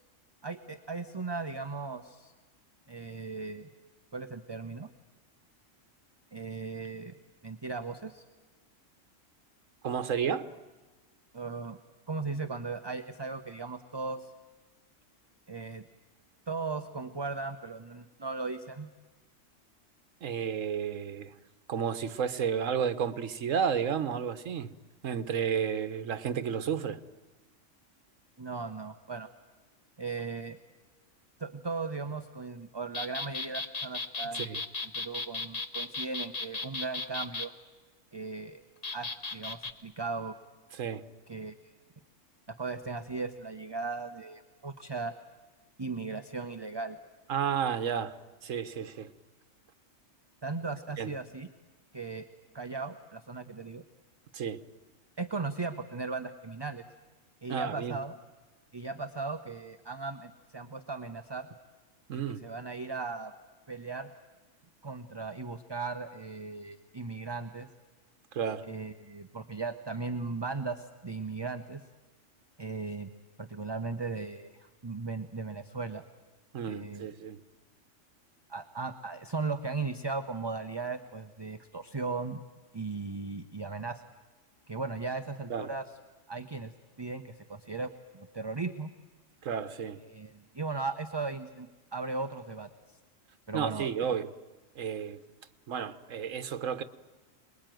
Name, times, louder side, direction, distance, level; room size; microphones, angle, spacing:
voice 1, 0.4-2.3 2.9-3.7 4.1-4.9 6.3-7.1 7.4-8.2 11.3-11.8 12.1-14.3 15.5-15.8 16.5-18.9 28.4-29.3 30.0-30.6 31.4-34.5 34.9-37.5 38.1-38.6 38.9-40.3 41.3-41.5 42.5-45.1 45.8-47.0 50.4-51.5 51.9-52.3 52.5-53.8 55.2-56.8 57.4-58.1 58.7-61.5 62.1-63.3 63.7-64.1 64.8-67.7 68.7-71.8 72.6-73.1 73.4-76.0 76.6-77.1 78.5-82.4 82.7-84.0 84.7-85.9 86.3-86.7 87.0-88.9 90.1-93.0 93.5-93.9, right 4 dB, 25° right, 0.8 m, -37 dB
voice 2, 9.8-10.5 20.2-21.3 21.7-24.7 25.0-27.0 34.3-34.6 40.7-41.0 47.3-48.1 48.4-49.1 51.0-51.1 54.3-54.6 57.5-58.0 62.1-62.4 68.3-68.6 76.5-77.4 85.5-85.7 89.4-90.0 93.5-94.3 94.8-95.2 95.7-96.8, right 7 dB, 75° right, 1.4 m, -32 dB
sound 1, 32.9-37.5 38.8-39.7, left 3 dB, 35° left, 1.1 m, -36 dB
27.0 x 21.0 x 9.2 m
omnidirectional pair, 1.3 m